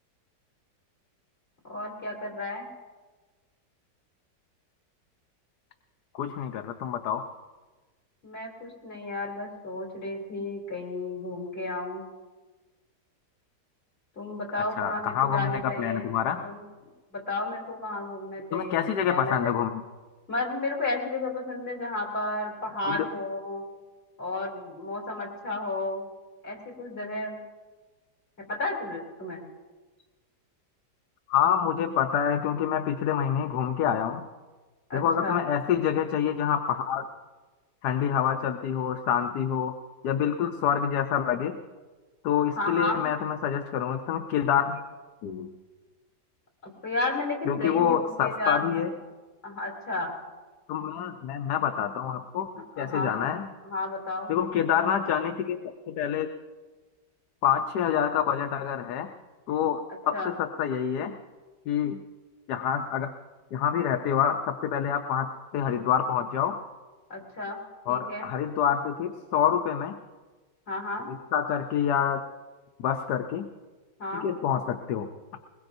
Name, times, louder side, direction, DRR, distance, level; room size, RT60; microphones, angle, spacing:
voice 1, 1.6-2.7 8.2-12.1 14.2-16.1 16.4-16.6 17.1-19.5 20.3-23.6 24.2-26.1 26.4-27.4 28.5-29.4 34.9-35.4 42.6-43.0 46.6-48.7 49.4-50.2 52.8-53.3 53.6-54.3 60.1-60.4 67.1-68.3 70.7-71.1 74.0-74.3, left 2 dB, 35° left, -2 dB, 3.5 m, -32 dB
voice 2, 6.1-7.3 14.8-16.4 18.5-19.7 22.8-23.0 31.3-34.3 34.9-37.1 37.8-39.8 40.0-41.6 42.2-44.8 45.2-45.5 47.5-48.9 50.7-53.5 54.3-55.6 55.9-56.3 57.4-59.1 59.5-61.1 61.7-62.0 62.5-63.1 63.5-66.6 67.9-70.0 71.1-72.2 72.8-73.5 74.1-75.1, left 9 dB, 70° left, 5 dB, 1.2 m, -27 dB
21.5 x 21.0 x 2.6 m, 1.3 s
omnidirectional pair, 1.9 m